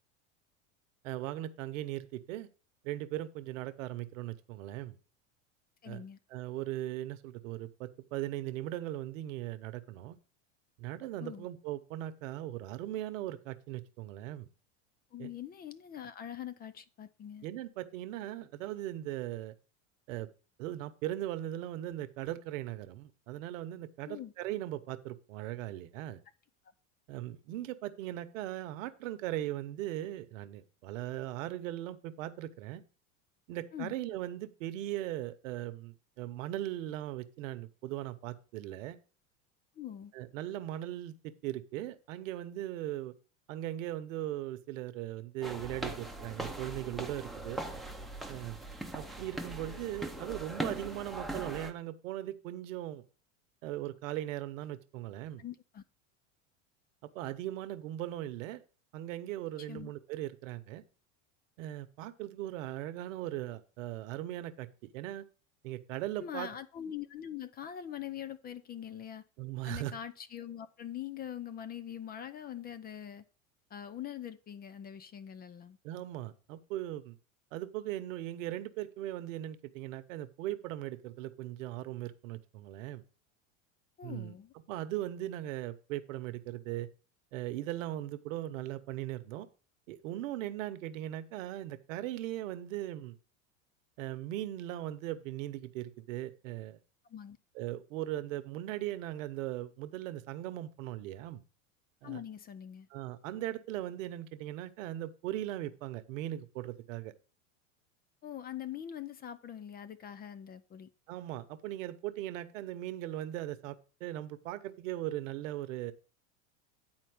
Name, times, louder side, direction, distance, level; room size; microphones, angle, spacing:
voice 1, 1.0-2.5 2.8-5.0 5.9-6.0 6.3-10.2 10.8-14.5 15.2-15.3 17.4-19.5 20.1-20.3 20.6-26.2 27.1-32.8 33.5-39.0 40.1-43.1 43.5-47.6 48.3-48.6 48.9-53.0 53.6-55.4 57.1-58.6 58.9-60.8 61.6-64.7 64.9-65.2 65.6-66.5 69.4-69.9 75.8-77.2 77.5-83.0 84.0-84.3 84.7-86.9 87.3-89.5 89.9-93.2 94.0-96.8 97.5-101.4 102.0-102.2 102.9-107.1 111.1-115.9, right 14 dB, 75° right, 1.0 m, -39 dB
voice 2, 5.8-6.2 11.2-11.5 15.1-17.5 24.1-24.3 33.7-33.9 39.7-40.1 55.4-55.8 59.6-59.9 66.2-69.3 69.7-73.2 73.7-75.8 84.0-84.5 97.1-97.4 102.0-102.9 108.2-110.9, left 10 dB, 25° left, 0.4 m, -43 dB
sound 1, 45.4-51.7, right 1 dB, ahead, 0.9 m, -40 dB
9.6 x 4.4 x 6.0 m
supercardioid pair, 110°, 39 cm